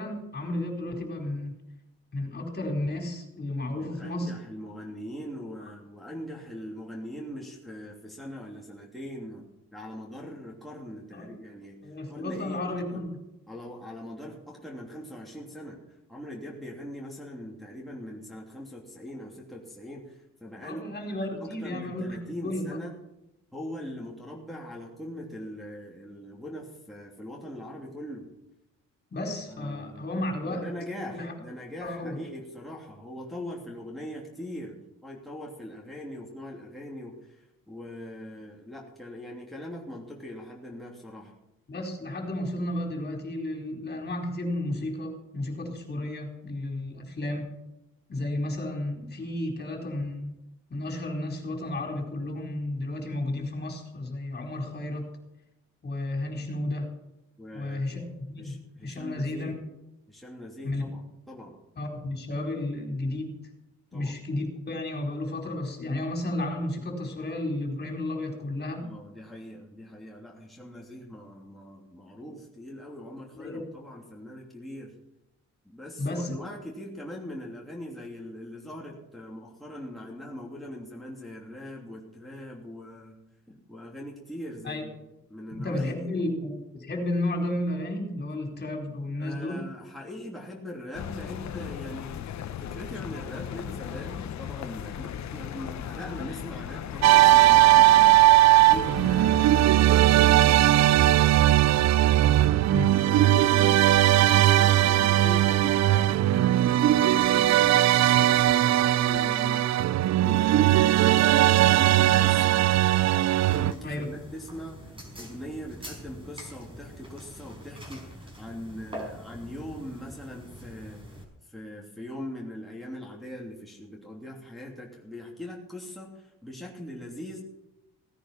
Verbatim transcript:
عمرو دياب دلوقتي بقى من من اكتر الناس اللي معروفة من في مصر. انجح المغنيين و... وانجح المغنيين مش في في سنه ولا سنتين، ده على مدار قرن تقريبا، يعني في قرن الوطن ايه العربي اكتر، كله. على على مدار اكتر من خمسة وعشرين سنه. عمرو دياب بيغني مثلا تقريبا من سنه خمسة وتسعين او ستة وتسعين، اه فبقاله بيغني بقاله كتير اكتر يعني من بقاله ثلاثين كتير برضه. سنه هو اللي متربع على قمه ال- الغنى في في الوطن العربي كله. بس فهو مع وده الوقت كل نجاح، ده حاجة نجاح اه حقيقي بصراحة. هو طور في الأغنية كتير، هو يطور في الأغاني وفي نوع الأغاني و... و... لا كان يعني كلامك منطقي لحد ما بصراحة. بس لحد ما وصلنا بقى دلوقتي لل- لأنواع كتير من الموسيقى، موسيقى تصويرية للأفلام. زي مثلا في ثلاثة من من أشهر الناس في الوطن العربي كلهم دلوقتي موجودين في مصر، زي عمر خيرت وهاني شنودة وهشام نزيه. هشام وهشام نزيه. نزيه هشام نزيه من طبعا طبعا اه من الشباب الجديد، مش طبعا. جديد يعني، هو بقاله فترة، بس يعني هو مثلا اللي عامل الموسيقى التصويرية لإبراهيم الأبيض كلها. اه دي حقيقة، دي حقيقة. لا هشام نزيه ما... ما... معروف تقيل قوي، وعمر خيرت طبعا فنان كبير. بس بس وانواع كتير كمان من الاغاني زي ال- اللي ظهرت مؤخرا، مع انها موجوده من زمان، زي الراب والتراب و... واغاني كتير زي أي، من أنت النوعيه بتحب دي. ال... بتحب النوع ده من الأغاني اللي هو التراب والناس دول؟ أه حقيقي بحب الراب، لان يعني فكرتي عن الراب من زمان طبعا. احنا لما بدانا نسمع راب طبعا كنا بنسمع أيوه. خلاك تسمع أغنية بتقدم قصة وبتحكي قصة وبتحكي عن عن يوم مثلا في في في يوم من الأيام العادية اللي في الش- بتقضيها في حياتك، بيحكي لك قصة بشكل لذيذ.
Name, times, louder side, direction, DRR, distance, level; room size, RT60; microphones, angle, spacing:
voice 1, 0.0-1.5 2.1-4.3 11.1-11.3 11.8-13.2 20.6-22.2 22.4-22.6 29.1-30.7 31.1-31.3 31.8-32.2 41.7-47.5 48.1-50.3 50.7-55.1 55.8-56.9 57.5-59.6 60.6-60.9 61.8-63.4 63.9-68.8 73.3-73.7 76.0-76.3 84.6-84.8 85.5-89.7 102.7-102.9 113.8-114.1, left 1 dB, 35° left, 2 dB, 4.5 m, -32 dB
voice 2, 3.7-9.5 9.7-13.0 13.5-20.8 21.4-23.0 23.5-28.3 29.5-30.1 30.5-41.3 57.4-58.0 58.4-59.6 60.1-61.5 63.9-64.2 68.8-74.9 75.6-83.2 83.5-84.9 85.3-86.1 89.2-92.1 92.6-101.5 102.2-102.6 103.0-109.6 110.2-112.6 113.4-121.0 121.4-127.4, left 1 dB, ahead, -3 dB, 3.0 m, -41 dB
sound 1, 90.9-99.7, left 9 dB, 65° left, 1.1 m, -37 dB
sound 2, 97.0-113.7, right 14 dB, 60° right, 0.5 m, -19 dB
sound 3, 112.6-121.2, equal, 15° right, 5.3 m, -44 dB
17.5 x 10.0 x 5.8 m, 0.90 s
cardioid pair, 90°, 30 cm